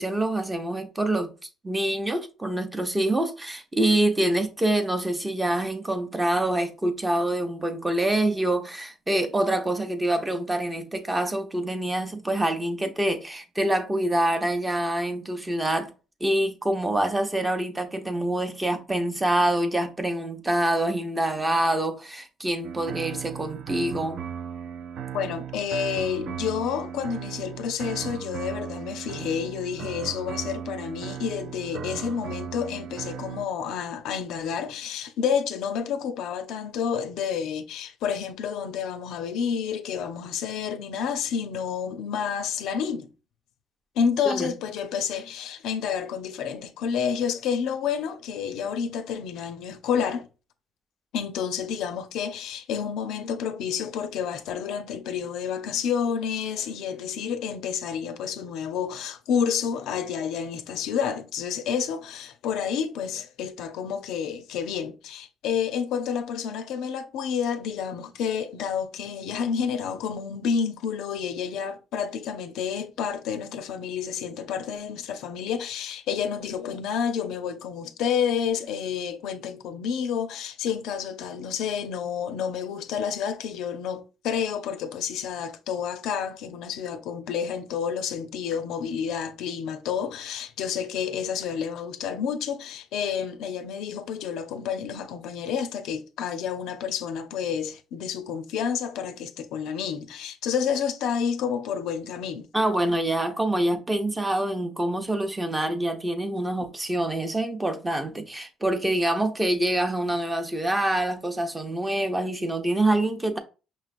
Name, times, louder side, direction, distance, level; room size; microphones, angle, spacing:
voice 1, 0.0-1.3 1.6-15.9 16.2-24.2 44.3-44.5 102.5-113.4, right 1 dB, 10° right, 0.6 m, -26 dB
sound 1, 22.6-33.5, right 9 dB, 55° right, 0.4 m, -37 dB
voice 2, 25.1-43.1 44.0-50.3 51.1-102.5, left 7 dB, 85° left, 0.5 m, -29 dB
5.8 x 3.1 x 2.5 m
cardioid pair, 140°, 0 cm